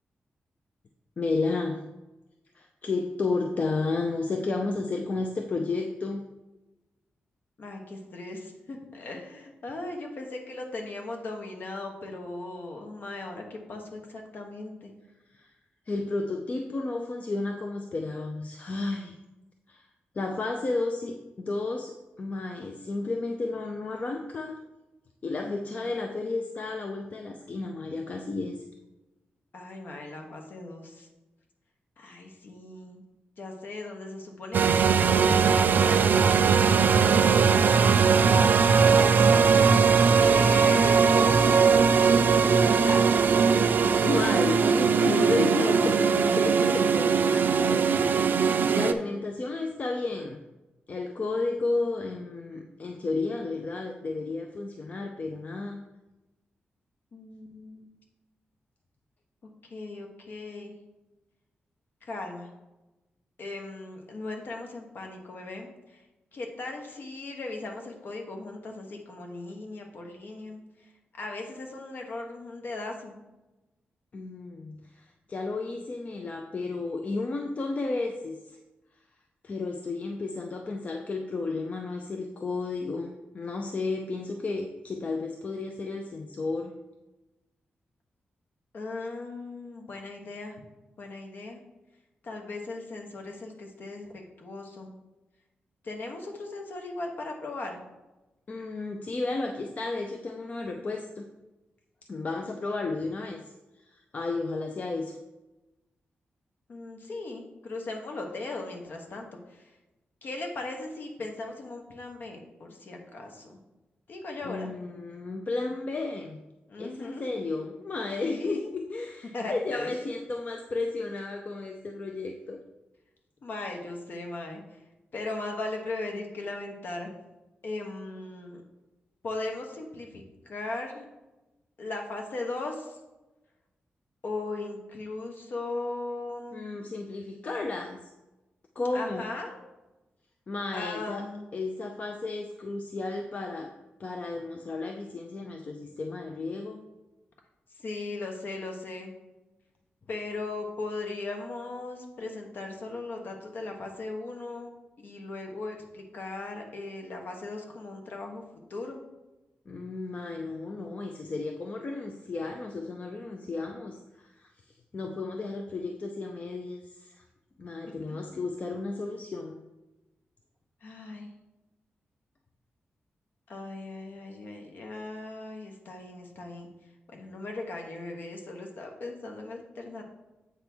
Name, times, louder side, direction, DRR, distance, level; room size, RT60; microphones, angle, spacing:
voice 1, 1.2-1.8 2.5-6.3 15.3-15.5 15.9-19.1 19.7-19.9 20.1-24.6 25.2-28.6 44.0-50.4 50.9-55.8 74.1-78.6 79.4-86.7 98.5-101.3 102.1-103.4 103.9-105.1 114.4-116.4 116.8-122.6 136.5-138.1 138.8-139.3 140.5-141.2 141.5-143.7 144.0-146.8 159.7-164.5 164.9-167.1 167.6-169.6, left 3 dB, 40° left, 3 dB, 0.5 m, -32 dB
voice 2, 7.6-14.9 25.4-25.9 29.5-31.1 32.0-33.0 33.4-35.0 35.4-37.2 37.9-39.6 40.1-43.3 47.8-48.0 57.1-57.9 59.6-60.8 62.0-62.5 63.4-66.0 66.3-73.2 88.7-90.6 91.0-91.6 92.2-94.9 95.8-97.8 106.7-109.8 110.2-113.6 114.1-114.7 116.7-117.3 118.2-118.7 119.3-120.0 123.4-124.8 125.1-127.1 127.6-128.6 129.2-131.0 131.8-133.0 134.2-136.8 138.9-139.6 140.7-141.5 147.7-149.1 150.1-154.7 155.0-158.4 158.7-159.0 168.1-168.5 170.8-171.3 173.5-176.7 177.1-180.0, left 2 dB, 60° left, 2 dB, 1.3 m, -38 dB
sound 1, 34.5-48.9, right 6 dB, 60° right, 0.4 m, -20 dB
7.9 x 3.5 x 6.0 m, 1.0 s
wide cardioid pair, 125°, 4 cm